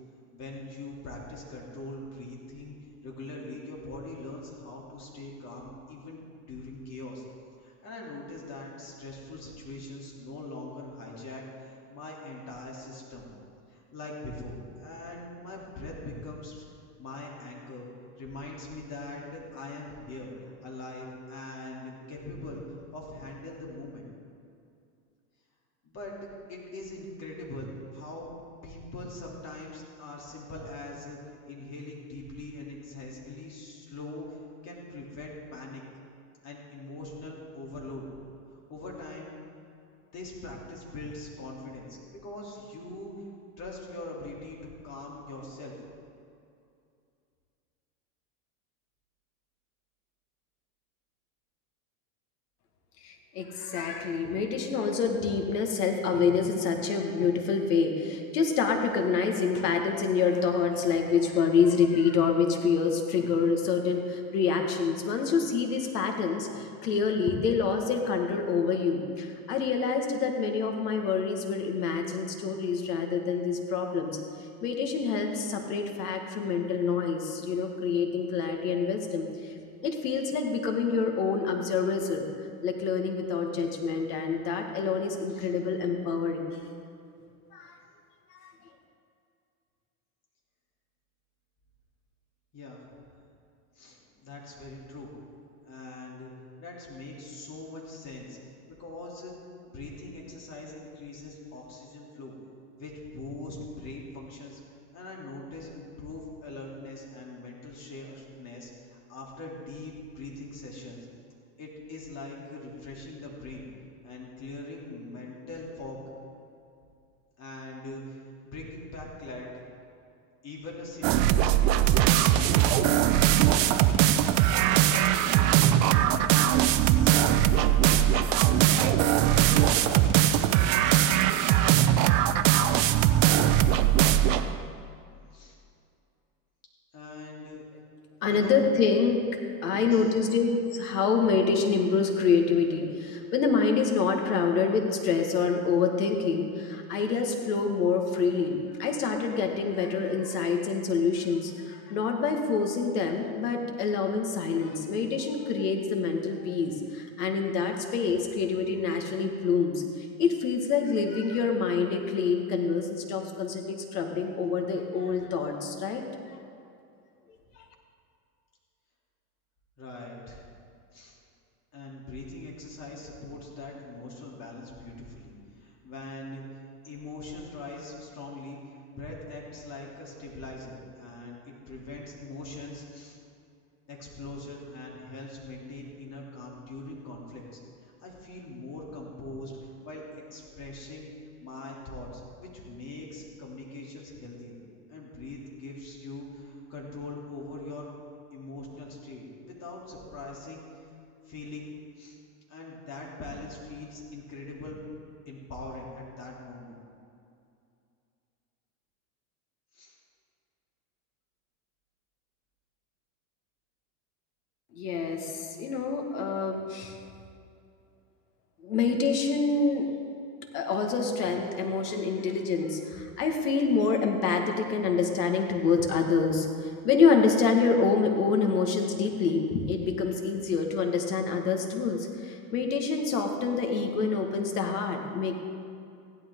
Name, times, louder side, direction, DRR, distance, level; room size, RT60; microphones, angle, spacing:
voice 1, 0.3-2.8 3.0-6.2 6.5-7.2 7.6-13.3 13.7-16.6 17.0-17.9 18.2-24.0 25.8-26.2 26.5-28.3 28.6-31.2 31.5-35.8 36.4-38.1 38.7-39.3 40.1-43.3 43.6-45.7 85.3-85.5 92.5-92.9 93.7-95.2 95.6-96.3 96.6-98.4 98.7-99.3 99.7-102.3 102.8-104.6 104.9-111.1 111.6-113.6 114.0-116.0 117.4-119.7 120.4-130.4 135.3-135.6 136.9-137.6 138.3-138.7 139.7-140.1 169.8-170.5 170.9-171.2 171.7-176.4 176.8-183.2 183.9-191.1 191.4-194.6 194.9-197.9 198.3-200.8 201.2-201.7 202.0-202.2 202.5-204.8 205.3-206.8 209.7-209.9, left 2 dB, 35° left, -2 dB, 3.1 m, -42 dB
voice 2, 53.0-74.2 74.6-79.5 79.8-82.3 82.6-86.6 87.5-87.8 88.3-88.5 138.2-139.2 139.6-166.0 166.3-166.4 167.6-167.7 214.7-217.0 218.6-219.9 220.5-235.3, left 5 dB, 80° left, 3 dB, 1.9 m, -27 dB
sound 1, 121.0-134.5, right 12 dB, 50° right, 0.6 m, -21 dB
16.0 x 11.5 x 3.8 m, 2.5 s
supercardioid pair, 130°, 46 cm